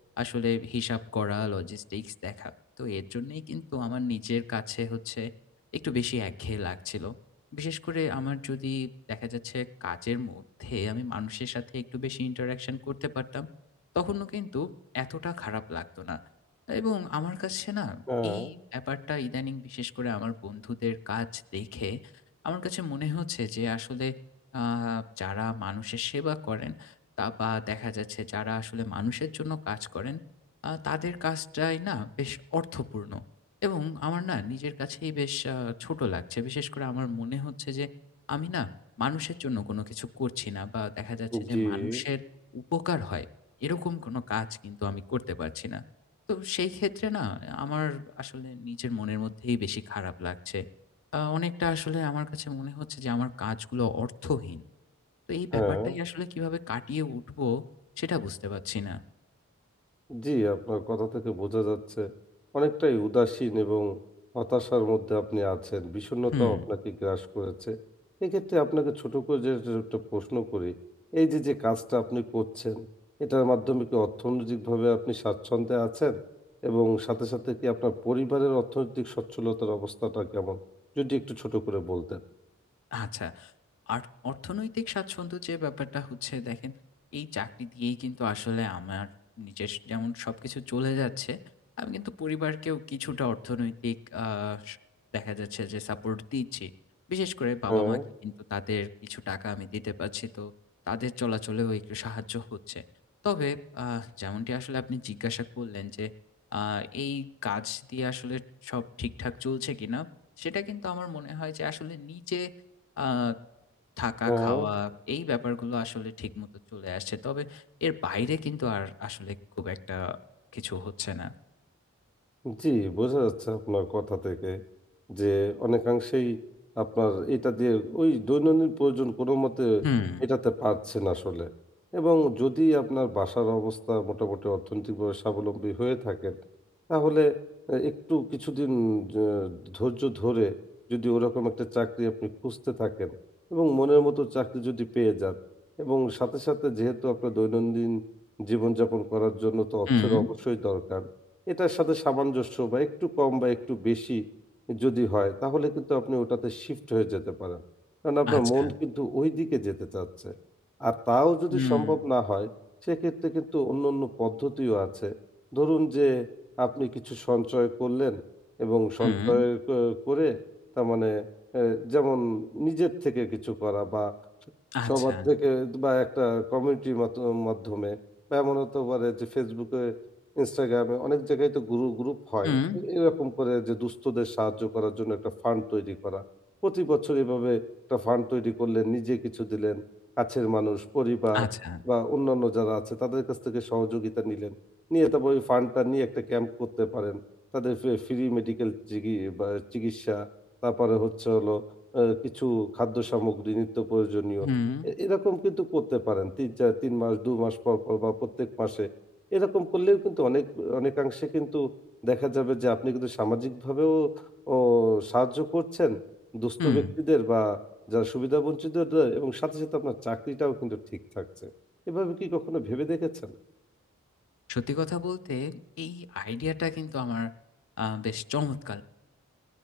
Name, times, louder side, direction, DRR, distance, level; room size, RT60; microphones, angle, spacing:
voice 1, 0.2-2.5 2.8-5.3 5.7-7.2 7.5-13.5 13.9-16.2 16.7-22.0 22.4-24.2 24.5-30.2 30.6-33.2 33.6-37.9 38.3-38.7 39.0-42.2 42.5-43.3 43.6-45.8 46.3-50.7 51.1-54.6 55.3-57.6 58.0-59.0 66.2-66.6 82.9-83.5 83.9-86.7 87.1-89.1 89.4-91.4 91.8-94.8 95.1-96.7 97.1-100.5 100.9-102.8 103.2-106.1 106.5-110.1 110.4-112.5 113.0-113.4 114.0-120.2 120.5-121.3 129.8-130.2 149.9-150.3 158.3-158.7 161.5-162.1 169.0-169.4 174.7-175.3 182.4-182.9 191.3-191.8 204.4-204.9 216.6-216.9 224.5-227.3 227.8-228.8, left 6 dB, 60° left, 11 dB, 0.4 m, -32 dB
voice 2, 18.1-18.5 41.3-42.0 55.5-56.0 60.1-62.1 62.5-64.0 64.3-67.8 68.2-70.7 71.1-72.9 73.2-76.2 76.6-80.6 81.0-82.2 97.7-98.1 114.3-114.7 122.4-124.6 125.1-126.4 126.8-129.8 130.3-131.5 131.9-136.4 136.9-137.4 137.7-140.5 140.9-143.1 143.5-145.4 145.8-148.0 148.4-151.1 151.5-154.2 154.7-157.6 158.0-160.3 160.8-162.5 162.9-165.1 165.5-166.3 166.6-168.2 168.6-170.4 170.8-171.3 171.5-174.1 174.9-178.0 178.3-179.9 180.4-185.2 185.4-186.2 186.6-187.6 187.9-189.8 190.2-191.5 191.9-194.5 194.9-197.2 197.5-200.3 200.6-201.6 201.9-204.5 204.8-208.9 209.3-211.7 212.0-214.1 214.5-216.0 216.3-217.6 217.9-220.8 221.2-221.5 221.9-223.3, equal, 5° left, 6 dB, 0.4 m, -27 dB
20.0 x 18.0 x 2.3 m, 1.1 s
head